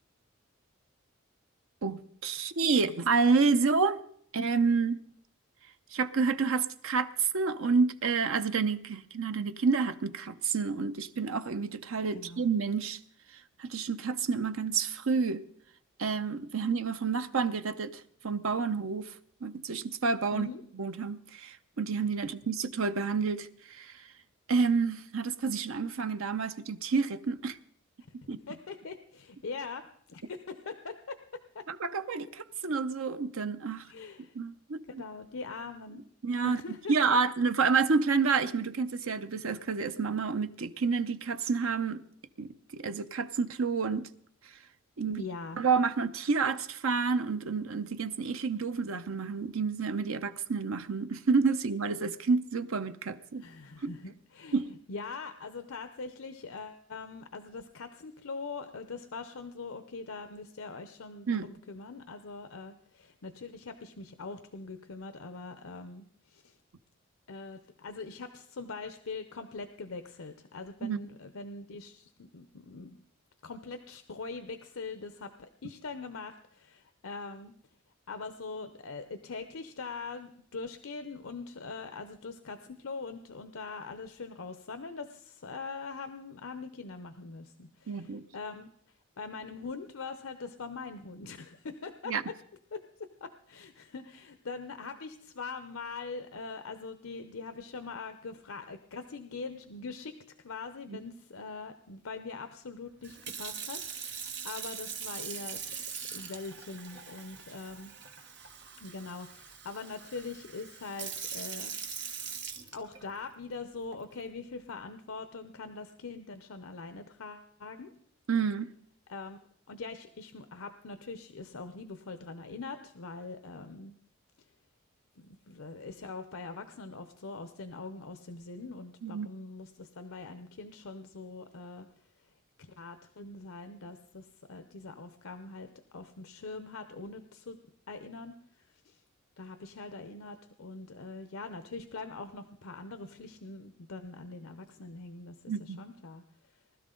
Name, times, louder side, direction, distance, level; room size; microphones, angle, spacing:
voice 1, 1.8-4.0 4.3-5.0 5.9-13.0 13.6-15.4 16.0-19.1 19.4-20.5 20.8-23.9 24.5-27.6 28.3-28.4 31.7-33.9 34.3-35.0 36.2-36.6 36.9-42.0 42.4-44.1 45.0-45.2 45.6-53.4 53.8-53.9 54.5-54.7 61.3-61.5 70.8-71.0 87.9-88.2 92.1-92.2 100.9-101.0 118.3-118.7 129.0-129.3 145.5-145.8, right 5 dB, 80° right, 0.7 m, -29 dB
voice 2, 12.1-12.4 20.3-20.6 28.5-31.7 33.8-34.3 34.9-36.0 36.4-37.0 45.1-45.6 53.4-66.6 67.3-73.0 73.4-77.5 78.1-88.7 89.2-92.4 92.7-100.2 100.4-105.8 106.1-107.9 108.8-111.7 112.7-117.9 119.1-119.4 119.7-124.0 125.2-131.9 132.6-137.6 137.9-139.0 139.4-146.2, left 4 dB, 80° left, 0.7 m, -42 dB
Sink (filling or washing) / Fill (with liquid), 103.0-113.3 113.9-114.2, right 7 dB, 55° right, 1.2 m, -42 dB
20.0 x 12.5 x 3.8 m
head